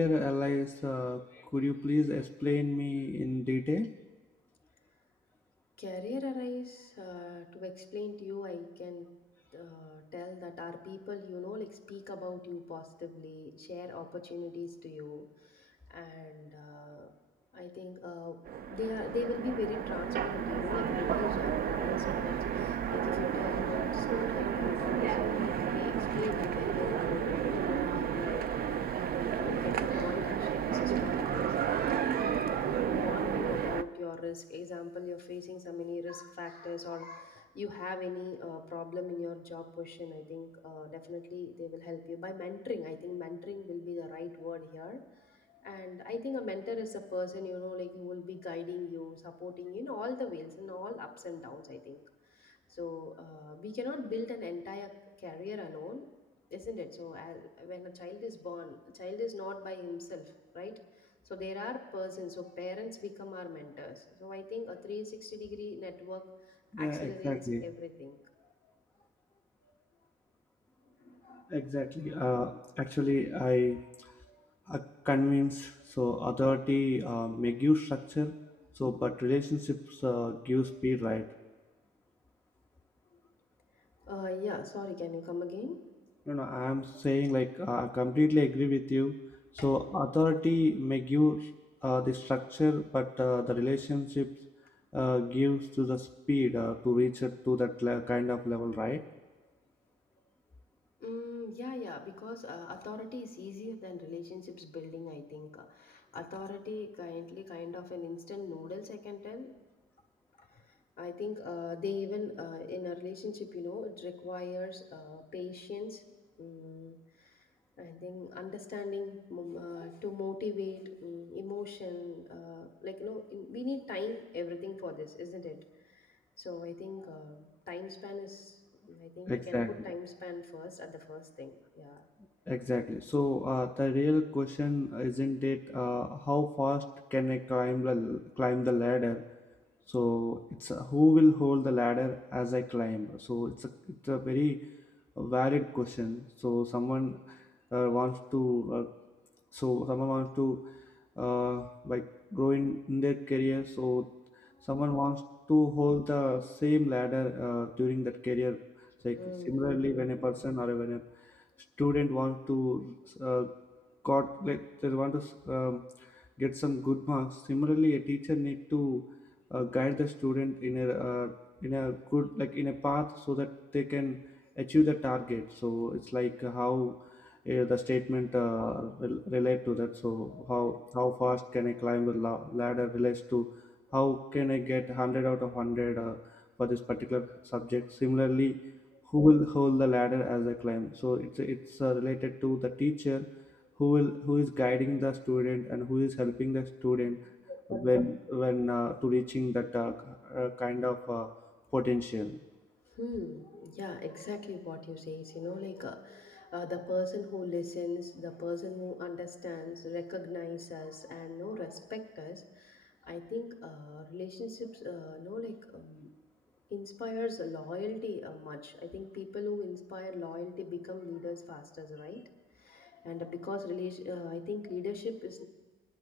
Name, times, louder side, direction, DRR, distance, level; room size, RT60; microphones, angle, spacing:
voice 1, 0.0-3.9 66.7-67.6 71.5-74.1 74.7-78.3 78.8-81.2 86.3-89.1 89.6-91.5 91.8-94.3 94.9-99.0 129.3-129.7 132.5-136.8 137.1-139.2 139.9-144.6 145.2-147.4 147.7-148.9 149.5-150.7 151.2-152.0 152.3-154.1 154.7-155.2 155.5-158.6 159.0-159.2 159.5-161.3 161.8-163.5 164.0-169.0 169.5-171.3 171.6-174.2 174.6-176.9 177.2-183.5 183.9-187.3 187.5-188.5 189.1-193.2 193.8-197.2 197.7-201.3 201.7-202.4, left 2 dB, 10° left, 3 dB, 0.5 m, -30 dB
voice 2, 5.8-9.0 9.5-17.1 17.5-28.9 29.3-52.0 52.3-54.9 55.2-56.0 56.5-60.7 61.3-66.2 66.8-68.7 69.6-69.7 71.0-71.5 73.7-73.8 74.2-74.5 84.0-85.8 89.6-89.7 101.0-109.5 110.5-110.6 111.0-116.0 116.4-117.4 117.8-125.6 125.9-128.6 128.9-132.1 154.5-154.6 159.2-160.4 180.3-180.7 197.0-197.1 197.5-197.9 202.9-216.1 216.7-222.3 222.6-225.4, left 4 dB, 50° left, 3 dB, 1.3 m, -40 dB
Train, 18.4-33.8, right 9 dB, 50° right, 0.4 m, -32 dB
22.0 x 10.5 x 2.3 m, 1.2 s
cardioid pair, 90°, 20 cm